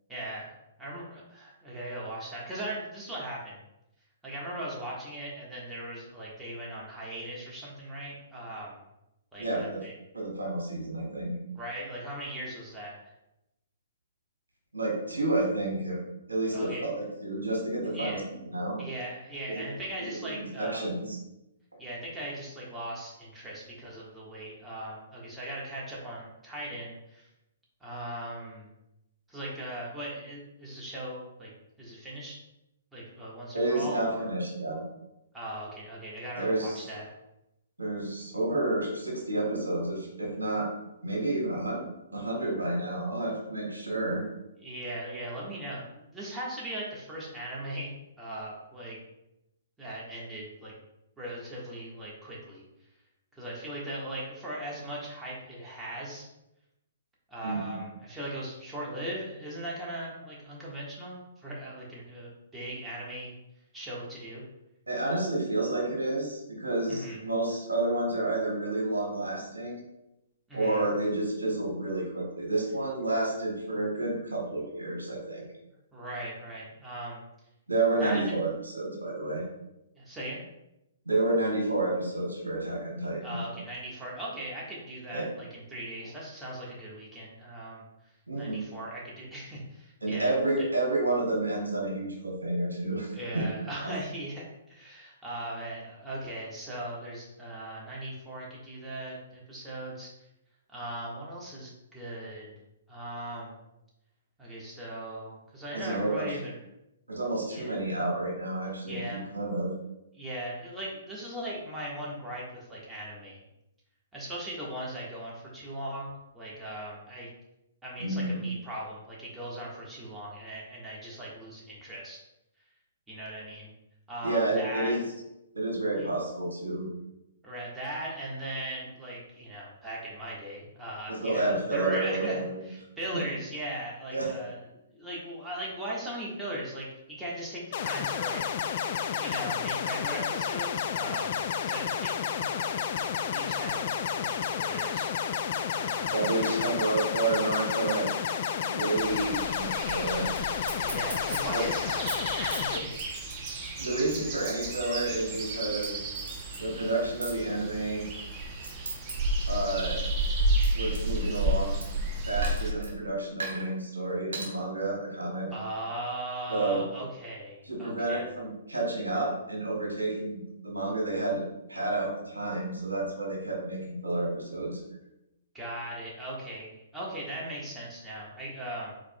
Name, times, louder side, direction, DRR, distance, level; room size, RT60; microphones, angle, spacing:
voice 1, 0.1-0.5 0.8-3.6 4.2-8.8 9.3-9.9 11.5-12.9 16.5-16.8 17.9-18.2 18.8-20.8 21.8-27.3 27.8-28.7 29.3-31.5 31.8-32.4 32.9-34.3 35.3-37.1 44.6-49.0 49.8-50.7 51.2-52.6 53.3-56.3 57.3-63.3 63.7-64.4 66.9-67.2 70.5-70.8 75.9-77.2 78.0-78.4 80.0-80.4 83.2-87.8 88.4-90.7 93.1-100.1 100.7-102.5 102.9-103.5 104.4-106.6 107.5-107.7 108.9-109.2 110.1-113.4 114.1-117.3 117.8-122.2 123.1-123.7 124.1-125.0 126.0-126.1 127.4-134.6 134.9-138.4 139.2-145.1 145.7-146.8 150.8-152.7 165.5-168.3 175.5-178.9, right 1 dB, 10° right, -6 dB, 1.4 m, -39 dB
voice 2, 9.4-9.8 10.1-11.4 14.7-16.0 16.3-18.2 18.5-18.8 19.5-19.6 20.1-21.2 33.5-34.8 36.4-36.9 37.8-40.7 41.0-41.8 42.1-44.2 57.4-57.8 64.9-69.8 70.5-75.4 77.7-79.4 81.1-83.4 85.1-85.3 88.3-88.6 90.0-93.5 93.8-93.9 105.7-106.3 107.1-109.7 118.0-118.4 124.2-125.0 125.5-126.9 131.1-132.5 134.1-134.3 146.1-148.1 148.6-150.3 151.5-151.6 152.7-152.8 153.8-156.0 156.6-158.1 159.5-160.0 160.7-161.9 162.3-165.5 166.5-166.8 167.7-171.4 171.7-174.8, right 2 dB, 90° right, 0 dB, 1.2 m, -30 dB
sound 1, 137.7-152.8, left 8 dB, 50° left, 0.3 m, -31 dB
sound 2, 149.0-162.7, right 1 dB, 35° right, 0.8 m, -32 dB
sound 3, 149.1-149.6 149.9-150.0 150.4-150.5 150.6-151.4 151.8-155.9 156.2-156.6 157.2-157.4 158.1-159.1 159.5-162.0 162.4-162.9 163.4-163.7 164.3-164.5, right 3 dB, 70° right, 1.4 m, -39 dB
5.1 x 4.2 x 2.2 m, 0.88 s
figure-of-eight pair, 125°, 0 cm